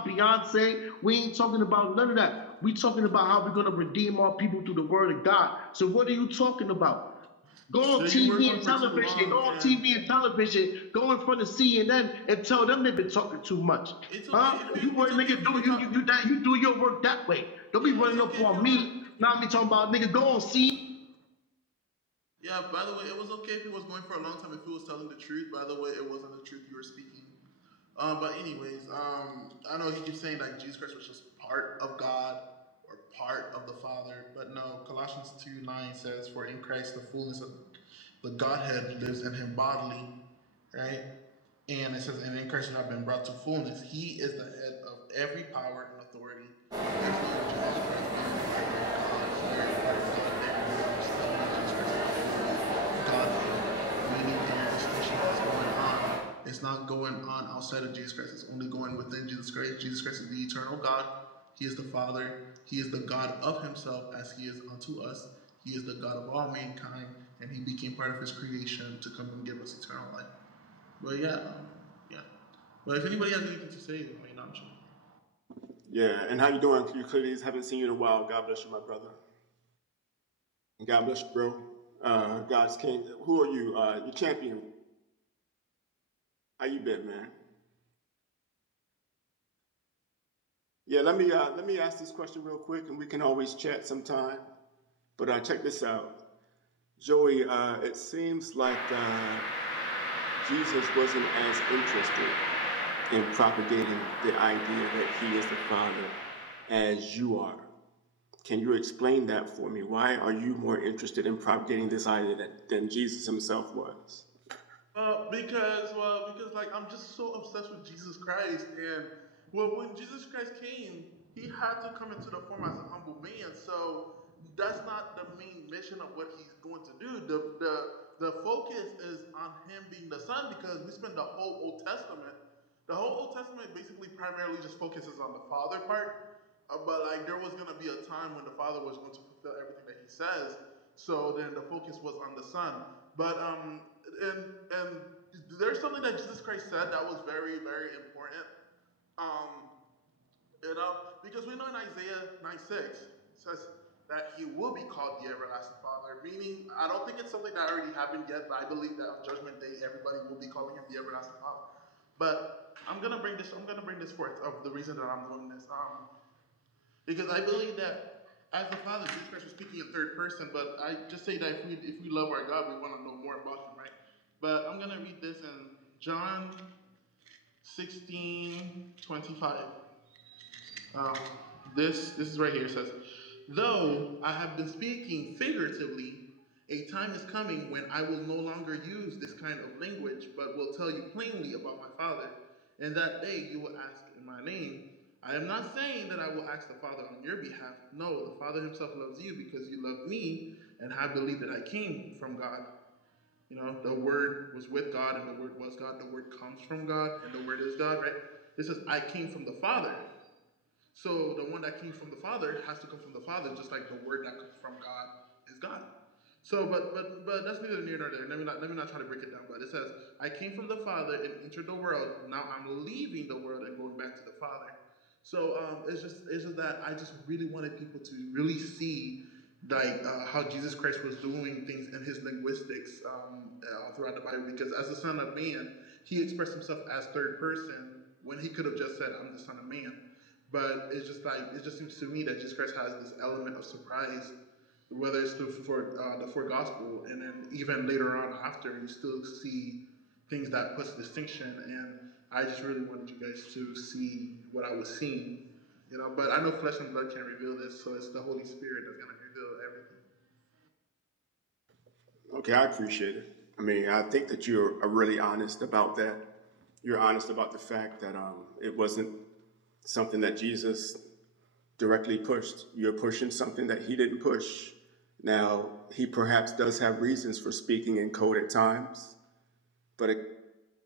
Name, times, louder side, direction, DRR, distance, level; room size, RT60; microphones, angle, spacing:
voice 1, 0.0-2.3 2.6-7.0 7.7-13.8 14.3-17.4 17.7-18.9 19.2-20.7, left 5 dB, 60° left, 12 dB, 0.5 m, -26 dB
voice 2, 7.4-9.8 14.1-15.8 17.8-18.9 22.4-27.3 28.0-32.4 32.9-37.6 37.9-40.1 40.7-41.0 41.7-46.5 46.9-52.6 52.9-53.6 54.0-56.1 56.4-61.1 61.6-62.3 62.7-65.3 65.6-67.1 67.4-75.2 114.9-119.1 119.5-121.0 121.4-124.0 124.4-127.9 128.2-132.3 132.9-136.1 136.7-139.1 139.4-140.6 141.0-142.8 143.1-145.0 145.3-148.4 149.2-149.7 150.6-151.0 151.2-153.0 153.4-153.7 154.1-161.6 162.2-162.4 162.8-166.0 167.1-168.0 168.5-173.9 174.4-175.7 176.0-176.6 177.3-177.4 177.6-178.7 179.0-179.7 180.3-186.2 186.7-192.3 192.8-194.8 195.2-200.4 200.8-202.7 203.5-208.1 208.6-210.1 211.0-214.3 214.6-215.1 215.5-215.8 216.4-219.9 220.2-224.1 224.4-224.7 225.2-229.1 229.6-239.9 240.2-244.3 244.9-249.7 250.3-252.0 252.3-255.4 255.9-259.8, right 3 dB, 85° right, 7 dB, 0.9 m, -36 dB
sound 1, 46.7-56.2, right 1 dB, 20° right, 1.6 m, -31 dB
voice 3, 75.9-79.1 80.9-81.6 82.0-84.6 86.6-87.3 90.9-94.5 95.2-96.1 97.0-99.4 100.4-102.3 103.1-106.1 106.7-107.6 108.4-114.2 114.5-114.6 262.3-263.2 263.6-266.2 266.8-269.1 269.9-270.9 271.8-274.7 275.2-279.1 280.0-280.1, right 5 dB, 55° right, 14 dB, 0.4 m, -29 dB
Space Dust, 98.6-106.7, equal, 20° left, 3.4 m, -33 dB
7.3 x 5.7 x 7.1 m, 1.0 s
head